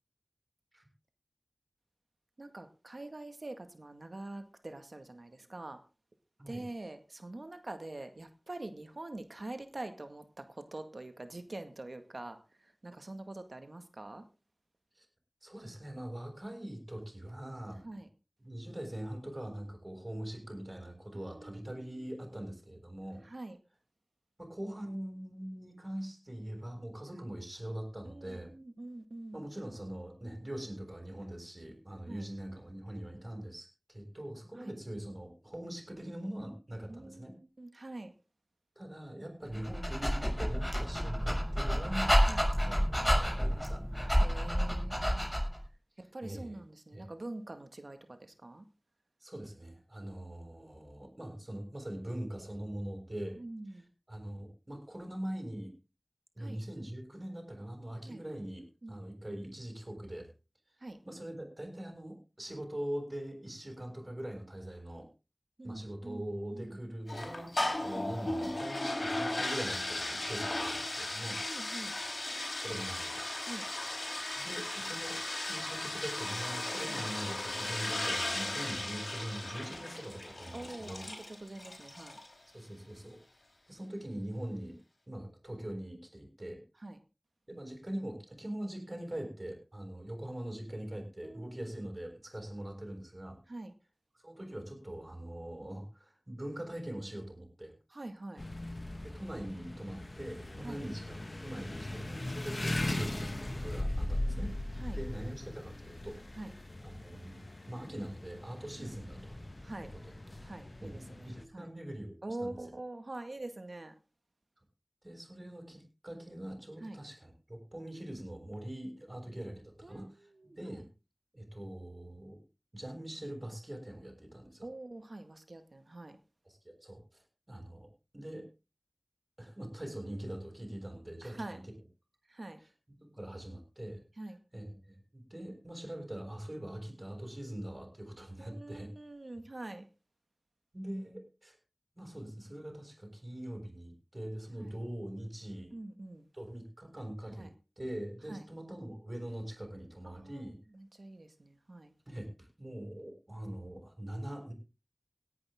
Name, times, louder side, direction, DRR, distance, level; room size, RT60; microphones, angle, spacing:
voice 1, 2.4-5.8 6.5-12.4 12.8-14.2 17.8-18.1 21.1-21.8 23.2-23.6 28.0-29.4 32.1-32.2 36.9-38.1 42.3-42.4 44.2-45.3 46.0-48.7 53.4-53.9 56.4-56.6 58.0-58.2 58.8-59.0 60.8-61.0 65.6-66.8 67.9-68.0 71.5-71.9 73.4-73.6 76.9-77.0 80.5-82.2 86.8-87.0 87.5-87.6 91.2-91.5 93.5-93.7 97.9-98.4 100.6-100.8 103.6-104.4 104.8-105.0 106.4-106.5 108.8-108.9 109.6-109.9 110.4-111.7 112.2-113.9 116.8-117.0 119.8-120.0 120.4-120.6 124.6-126.2 131.2-131.6 132.3-132.6 134.2-134.4 138.4-139.8 144.6-144.7 145.7-146.3 147.4-147.5 148.3-148.4 150.1-150.4 151.0-151.9, right 2 dB, 75° right, 8 dB, 1.9 m, -45 dB
voice 2, 15.4-17.8 18.4-23.2 24.4-28.5 29.3-37.4 38.7-42.2 42.5-43.8 46.0-46.6 46.9-47.1 49.2-53.4 53.7-55.7 56.3-60.3 61.0-65.1 65.6-71.4 72.6-73.2 74.4-75.2 75.5-81.0 82.5-83.2 83.7-84.8 85.1-86.6 87.5-93.4 94.2-97.7 99.0-104.5 104.9-109.4 109.8-110.1 110.8-112.7 115.0-120.1 120.4-120.9 121.3-122.4 122.7-124.7 126.4-127.2 127.5-127.9 128.1-128.5 129.4-131.7 132.6-134.0 134.3-138.9 140.7-141.6 142.0-145.7 146.3-147.5 147.8-150.5 152.1-154.5, right 1 dB, 35° right, 3 dB, 6.8 m, -42 dB
Dog, 39.5-45.6, equal, 10° left, 6.5 m, -29 dB
sound 1, 67.1-82.3, left 2 dB, 80° left, 5.0 m, -36 dB
sound 2, 98.4-111.5, left 1 dB, 55° left, 1.6 m, -39 dB
18.0 x 10.5 x 3.7 m, 0.31 s
wide cardioid pair, 50°, 0 cm